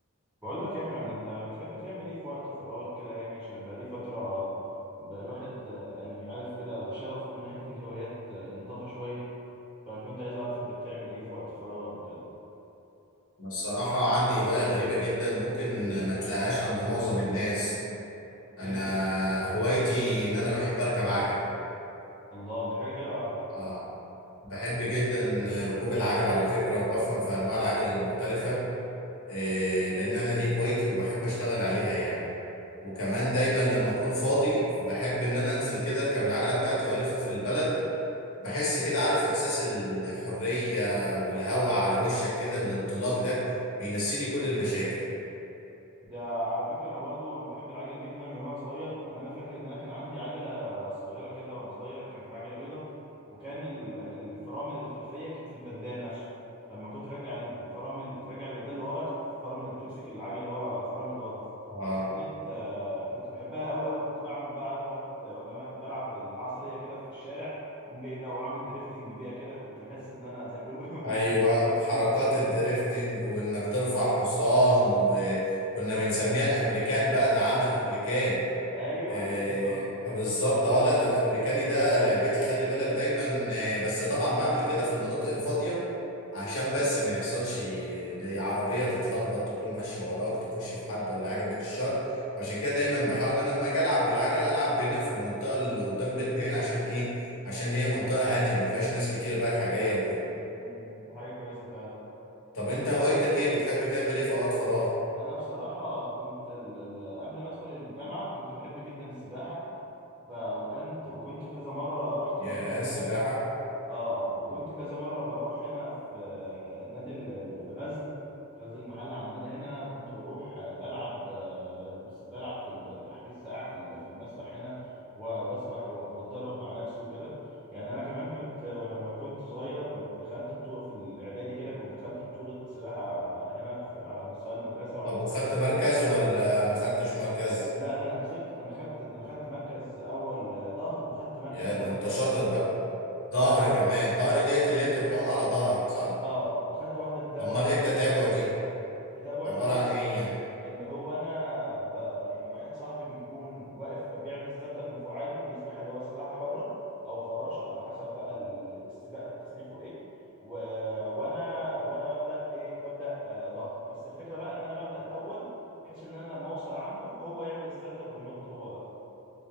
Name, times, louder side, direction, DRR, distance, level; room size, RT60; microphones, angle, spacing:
voice 1, 0.4-4.5 5.0-9.3 9.9-12.2 18.6-18.9 22.3-23.5 46.0-52.9 53.3-56.3 56.7-59.1 59.4-61.4 62.1-67.6 67.9-71.2 71.6-72.6 78.7-79.8 100.5-102.0 102.7-102.8 105.1-109.6 110.3-113.1 113.9-118.1 118.5-124.8 125.2-127.3 127.7-135.7 137.7-142.3 143.4-143.7 146.2-147.6 149.1-149.8 150.6-156.7 157.0-159.9 160.4-165.4 165.8-168.8, equal, 5° right, -13 dB, 0.7 m, -37 dB
voice 2, 13.4-17.8 18.6-21.4 23.5-23.8 24.4-28.6 29.3-32.2 32.8-37.7 38.4-43.4 43.8-44.9 61.7-62.1 71.0-75.4 75.7-78.4 79.1-85.8 86.3-92.0 92.4-97.1 97.4-100.2 102.5-104.9 112.4-113.4 135.0-137.7 141.5-142.6 143.3-146.1 147.4-148.5 149.6-150.3, equal, 75° left, -8 dB, 1.1 m, -27 dB
4.0 x 2.2 x 3.6 m, 3.0 s
head